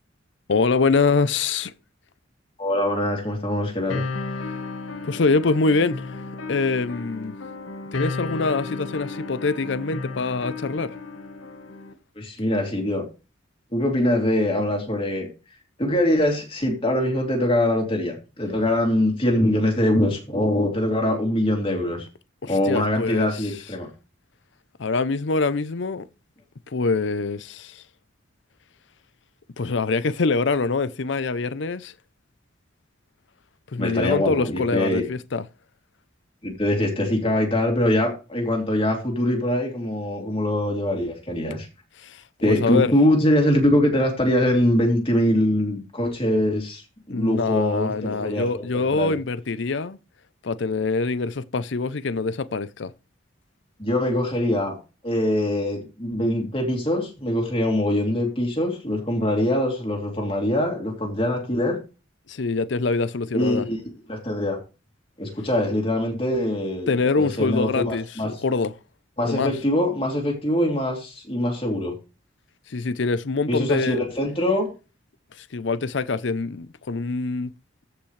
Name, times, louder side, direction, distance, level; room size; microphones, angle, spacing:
voice 1, 0.5-1.7 5.0-7.3 7.9-10.9 22.4-23.5 24.8-26.1 26.7-27.8 29.6-31.9 33.7-35.4 42.0-42.9 47.1-50.0 50.4-52.9 62.3-63.7 66.9-68.0 68.4-68.7 69.2-69.5 72.7-74.0 75.3-77.5, left 4 dB, 65° left, 0.6 m, -24 dB
voice 2, 2.6-4.0 12.1-13.0 13.7-15.3 15.8-22.1 22.5-23.9 33.8-35.0 36.4-41.7 42.4-49.1 53.8-54.8 55.0-61.8 63.3-63.8 64.1-64.6 65.2-68.3 69.2-71.9 73.5-74.7, left 1 dB, 25° left, 3.0 m, -23 dB
sound 1, 3.9-11.9, left 3 dB, 80° left, 1.4 m, -33 dB
15.0 x 5.9 x 3.2 m
head